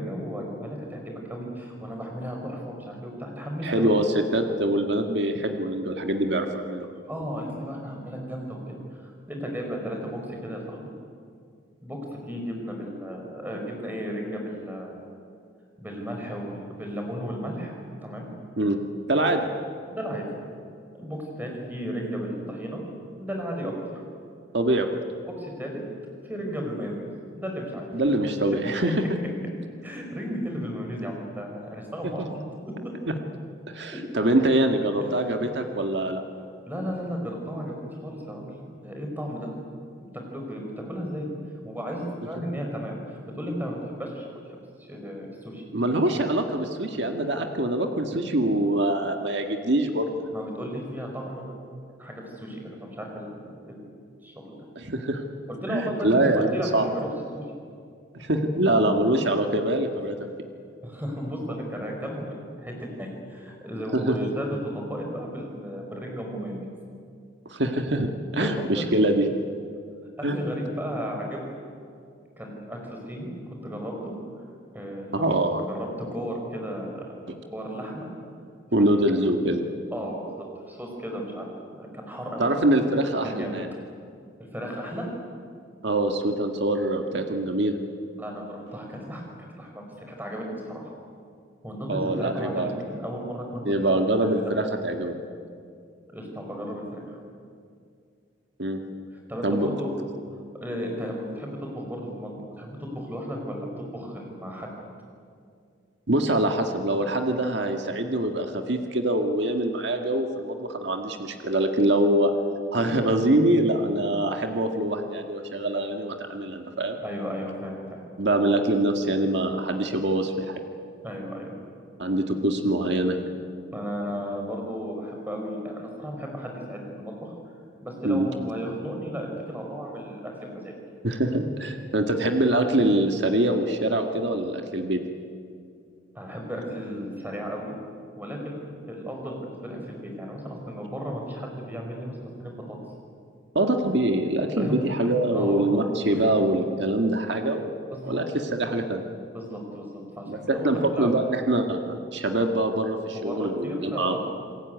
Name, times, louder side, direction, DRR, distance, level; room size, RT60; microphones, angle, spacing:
voice 1, 0.0-3.9 7.1-10.9 11.8-12.0 12.3-15.1 15.8-17.8 18.0-18.3 19.9-20.3 21.0-22.8 23.2-23.7 25.3-25.8 26.2-27.0 27.4-27.9 29.8-32.2 32.8-32.9 33.9-34.0 35.4-35.5 36.7-38.5 38.8-39.5 40.0-41.4 41.6-45.6 50.3-51.6 52.0-53.9 54.2-54.6 55.5-57.1 57.3-57.4 60.8-66.7 68.4-68.9 70.2-71.6 72.4-74.4 74.7-75.3 75.7-78.1 78.8-79.2 79.9-80.2 80.7-82.6 83.2-83.6 84.5-85.1 88.2-89.2 89.5-90.9 91.6-93.9 96.1-97.0 99.1-99.9 100.3-104.7 117.0-118.0 121.0-121.5 123.7-127.4 127.8-130.7 136.2-137.7 138.2-142.8 144.6-144.8 145.3-145.9 146.1-146.3 147.9-148.2 149.3-151.2 153.1-154.2, equal, 10° right, 1 dB, 5.1 m, -34 dB
voice 2, 3.6-4.0 4.3-6.9 18.6-18.8 19.1-19.5 24.5-24.9 27.9-29.2 32.0-32.3 33.7-36.2 45.7-50.3 54.8-55.2 55.7-56.9 58.1-60.2 63.9-64.2 67.5-69.3 70.2-70.4 75.1-75.7 78.7-79.6 82.4-83.7 85.8-87.8 91.9-92.7 93.7-95.2 98.6-98.8 99.4-99.7 106.1-112.3 112.7-117.0 118.2-120.5 122.0-123.3 128.0-128.3 131.0-135.0 143.6-147.7 148.0-149.0 150.3-154.2, right 1 dB, 60° right, 5 dB, 1.8 m, -24 dB
28.5 x 20.5 x 9.4 m, 2.3 s
head